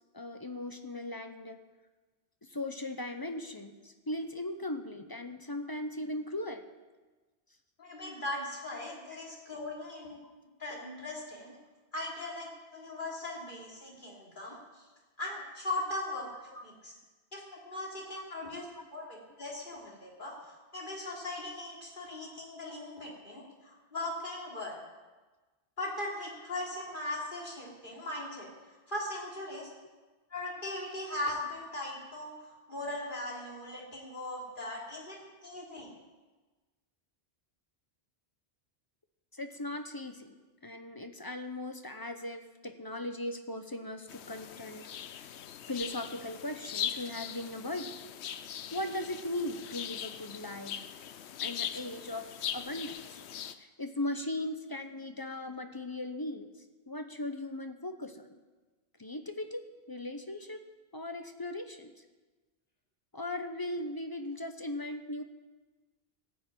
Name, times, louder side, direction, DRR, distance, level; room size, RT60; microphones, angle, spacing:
voice 1, 0.1-1.6 2.4-6.6 16.5-16.6 18.1-18.3 18.7-18.8 39.3-40.3 40.6-44.9 45.2-45.3 45.7-48.0 48.7-50.8 51.4-53.2 53.6-56.5 56.9-58.4 59.0-60.6 60.9-61.9 63.1-65.2, left 1 dB, 25° left, 7 dB, 0.7 m, -38 dB
voice 2, 7.8-10.2 10.6-11.5 11.9-14.8 15.2-16.3 16.6-16.9 17.3-24.8 25.8-28.5 28.9-29.7 30.3-35.9, left 1 dB, 50° left, -3 dB, 3.2 m, -39 dB
sound 1, 44.1-53.5, left 9 dB, 85° left, 0.9 m, -40 dB
14.5 x 6.4 x 9.0 m, 1.2 s
omnidirectional pair, 1.1 m